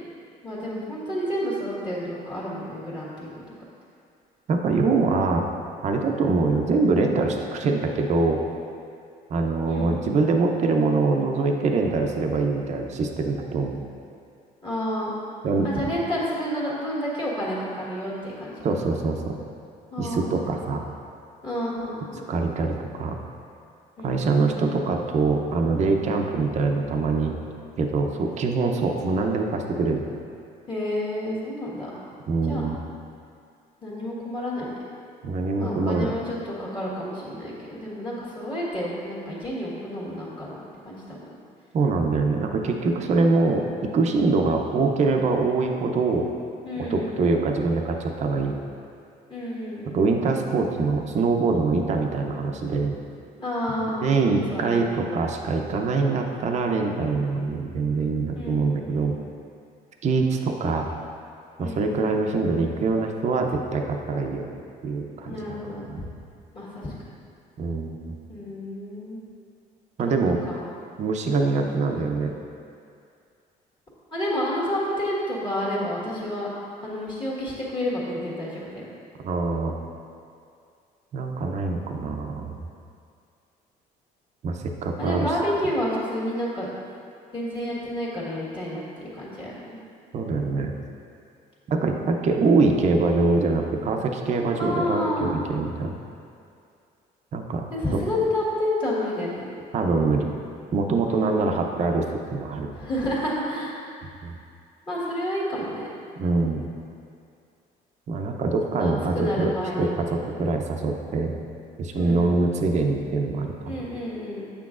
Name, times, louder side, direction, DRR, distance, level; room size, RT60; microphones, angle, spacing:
voice 1, 0.4-3.4 9.7-10.0 14.6-15.1 15.6-18.1 18.4-18.6 19.9-20.5 21.4-22.3 24.0-24.4 30.7-31.9 32.5-32.6 33.8-34.7 35.6-40.6 40.8-41.3 46.6-47.3 49.3-50.0 53.4-54.2 54.5-54.8 58.3-59.1 61.6-62.1 65.2-65.8 66.5-67.0 68.3-69.2 70.0-70.2 70.5-70.6 74.1-76.5 76.8-78.9 85.0-86.7 87.3-89.8 94.6-95.4 97.7-99.4 101.0-101.4 102.7-103.8 104.9-105.9 108.8-109.9 111.9-112.3 113.7-114.4, left 1 dB, 30° left, -7 dB, 1.5 m, -30 dB
voice 2, 4.5-5.5 5.8-8.4 9.3-13.8 15.4-15.7 18.6-19.4 20.0-20.8 22.3-23.2 24.0-27.4 27.8-30.0 32.3-32.8 35.2-36.1 41.7-46.3 46.9-48.6 49.9-52.9 54.0-59.1 60.0-60.9 61.6-65.3 65.9-66.1 67.6-68.1 70.0-70.4 71.0-72.3 79.2-79.8 81.1-82.6 84.4-85.3 90.1-90.7 91.7-96.0 97.3-97.6 97.9-98.0 99.7-100.3 100.7-102.0 102.3-102.7 104.2-104.4 106.2-106.6 108.1-109.5 109.8-111.3 111.8-113.7, right 3 dB, 40° right, 2 dB, 0.6 m, -24 dB
8.1 x 6.0 x 2.5 m, 2.4 s
cardioid pair, 110°, 17 cm